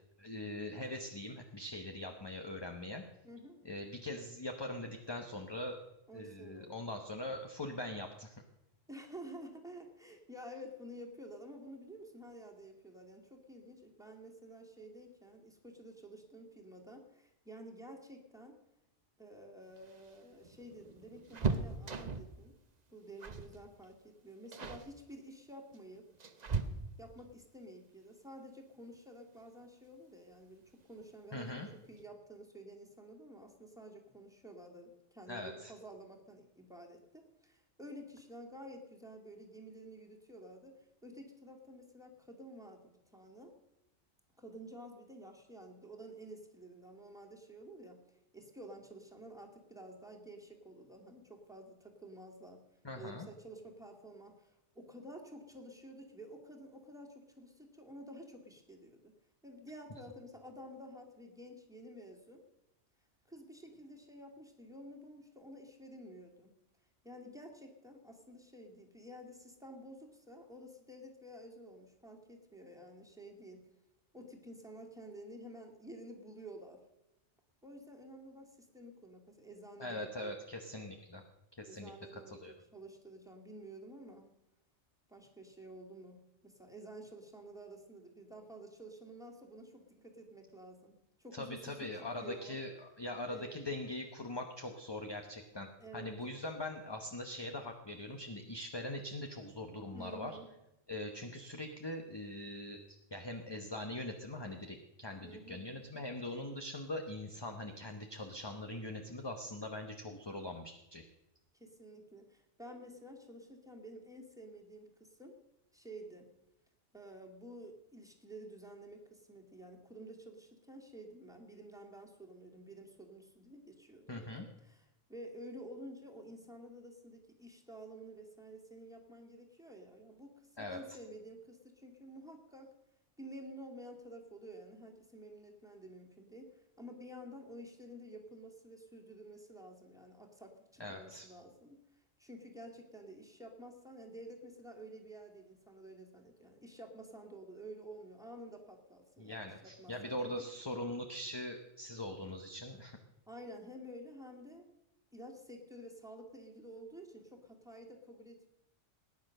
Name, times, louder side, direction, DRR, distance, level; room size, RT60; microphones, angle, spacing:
voice 1, 0.2-3.0 3.6-5.8 6.1-8.3 31.3-31.7 35.3-35.7 52.8-53.3 79.8-81.2 81.6-82.5 91.3-95.7 95.9-100.4 100.9-111.0 124.1-124.5 130.6-131.0 140.8-141.3 149.2-153.0, left 1 dB, 20° left, 4 dB, 1.0 m, -42 dB
voice 2, 3.2-3.6 6.1-6.8 8.9-18.6 19.2-22.6 22.9-26.1 27.0-43.5 44.4-48.0 48.3-52.6 53.0-54.5 54.8-59.1 59.4-62.4 63.3-66.5 67.0-73.6 74.1-76.8 77.6-80.3 81.6-84.3 85.1-92.6 93.3-93.7 95.8-96.1 99.9-100.5 105.2-105.6 111.5-115.4 115.7-116.3 116.9-132.7 133.2-141.8 142.2-150.4 153.3-154.7 155.1-158.5, right 1 dB, 5° right, 2 dB, 2.3 m, -51 dB
sound 1, 19.7-22.4 23.2-23.6 23.8-24.1 24.5-24.9 25.7-27.2 28.9-29.0 29.4-29.5 30.7-31.1 31.4-31.5 31.8-32.0, right 4 dB, 40° right, 0.9 m, -38 dB
18.5 x 10.0 x 6.6 m, 0.92 s
omnidirectional pair, 1.2 m